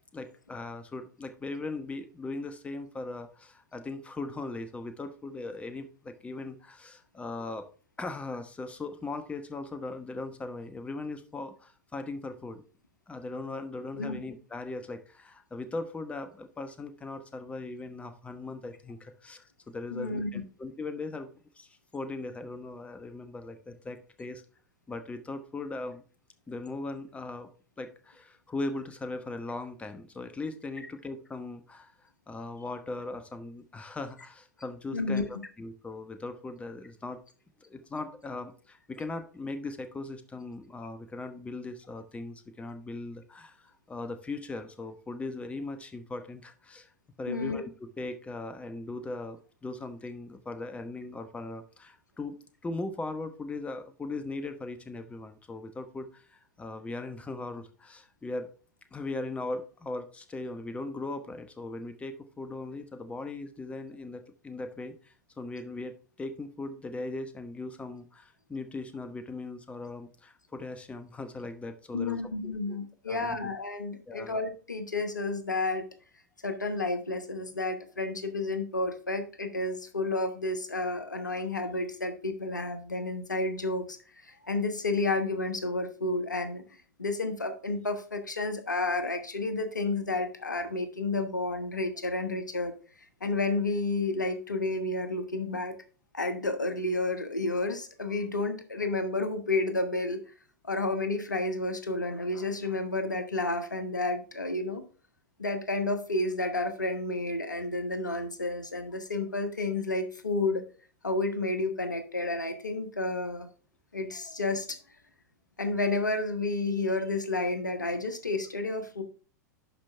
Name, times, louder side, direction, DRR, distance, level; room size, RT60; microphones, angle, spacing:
voice 1, 0.1-7.7 8.0-12.6 13.1-24.4 24.9-26.0 26.5-27.5 27.8-37.2 37.7-46.9 47.2-58.5 58.9-72.8 73.1-73.4 74.1-74.3, left 2 dB, 15° left, 10 dB, 1.0 m, -39 dB
voice 2, 19.9-20.4 34.9-35.3 47.3-47.6 71.9-75.8 76.4-84.0 84.2-86.6 87.0-92.8 93.2-95.7 96.1-100.2 100.6-104.8 105.4-110.6 111.0-113.5 113.9-114.8 115.6-119.0, left 2 dB, 90° left, 9 dB, 1.2 m, -31 dB
11.5 x 5.1 x 3.4 m, 0.38 s
figure-of-eight pair, 95°, 10 cm